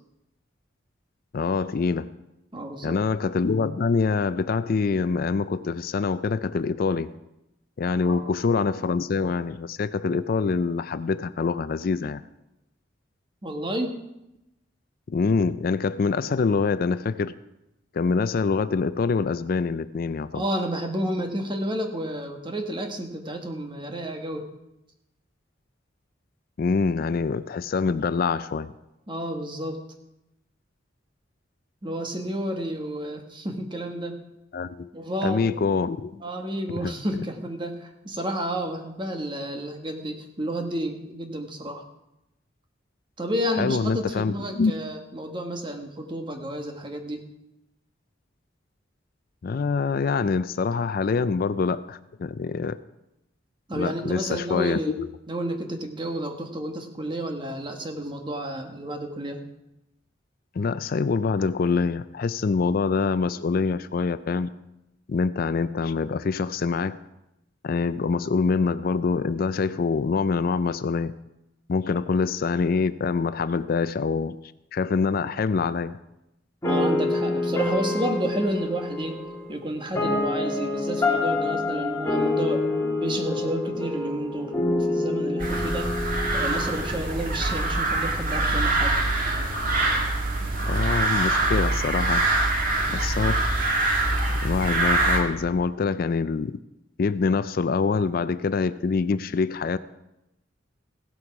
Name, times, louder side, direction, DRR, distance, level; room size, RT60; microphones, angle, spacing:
voice 1, 1.3-2.1 2.8-7.1 7.8-12.2 15.1-17.3 17.9-20.4 26.6-28.7 34.5-34.9 35.2-36.2 36.8-37.2 43.5-44.7 49.4-52.8 53.7-55.1 60.5-64.5 65.1-67.0 67.6-71.1 71.7-74.4 74.7-76.0 90.7-92.2 92.9-93.4 94.4-96.6 97.0-99.8, left 4 dB, 50° left, 14 dB, 0.4 m, -25 dB
voice 2, 2.5-3.0 8.0-8.3 13.4-14.0 20.3-24.5 29.1-29.8 31.8-34.2 34.9-35.6 36.2-41.8 43.2-47.3 53.7-54.9 55.3-59.4 76.6-79.2 79.5-82.6 83.0-86.0 86.3-89.0, right 1 dB, 25° right, 4 dB, 1.4 m, -31 dB
sound 1, 76.6-87.7, left 2 dB, 15° left, 2.5 m, -27 dB
sound 2, 85.4-95.2, right 2 dB, 45° right, 1.9 m, -24 dB
16.0 x 8.0 x 6.0 m, 0.91 s
head